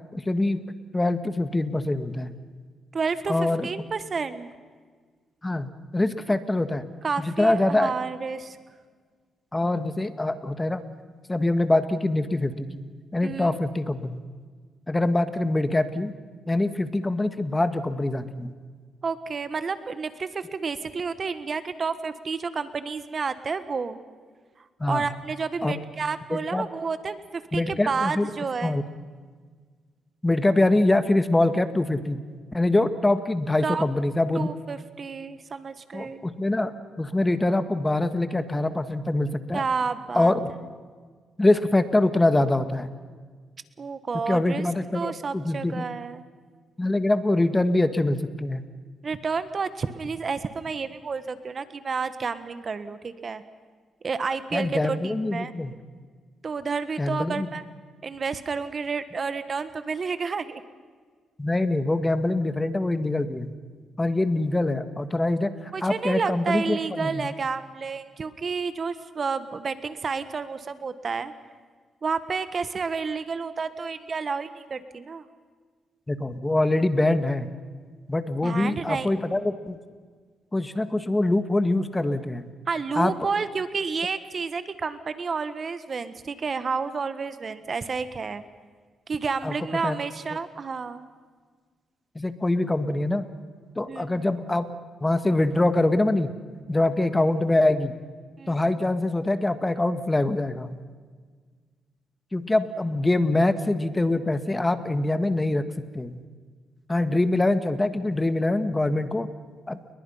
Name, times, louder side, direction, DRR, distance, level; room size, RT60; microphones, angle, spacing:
voice 1, 0.1-0.6 0.9-2.3 3.3-3.7 5.4-6.9 7.2-7.9 9.5-10.8 11.3-12.8 13.1-14.2 14.9-16.1 16.5-18.5 24.8-25.1 25.6-25.8 26.3-26.7 27.5-28.3 28.6-28.9 30.2-32.2 32.5-34.5 35.9-39.6 40.1-40.5 41.4-42.9 44.3-45.8 46.8-48.6 54.5-55.7 57.0-57.5 61.4-63.5 64.0-67.3 76.1-77.5 78.1-79.8 80.5-82.5 82.9-83.1 89.4-90.0 92.1-93.3 93.7-94.7 95.0-96.3 96.7-97.9 98.5-100.7 102.3-106.2 106.9-109.3 109.7-109.8, left 2 dB, 15° left, 10 dB, 1.7 m, -24 dB
voice 2, 2.9-4.5 7.0-8.6 13.2-13.6 19.0-24.0 24.8-28.8 33.6-33.8 34.3-36.3 39.5-40.3 43.8-44.6 44.9-46.2 49.0-53.4 54.0-55.5 56.4-57.6 58.0-60.6 65.7-71.3 72.0-75.2 78.4-79.1 82.7-88.4 89.1-91.0 93.9-94.2 98.4-98.6, right 5 dB, 45° right, 12 dB, 1.5 m, -30 dB
30.0 x 22.5 x 5.7 m, 1.5 s
cardioid pair, 85°, 0 cm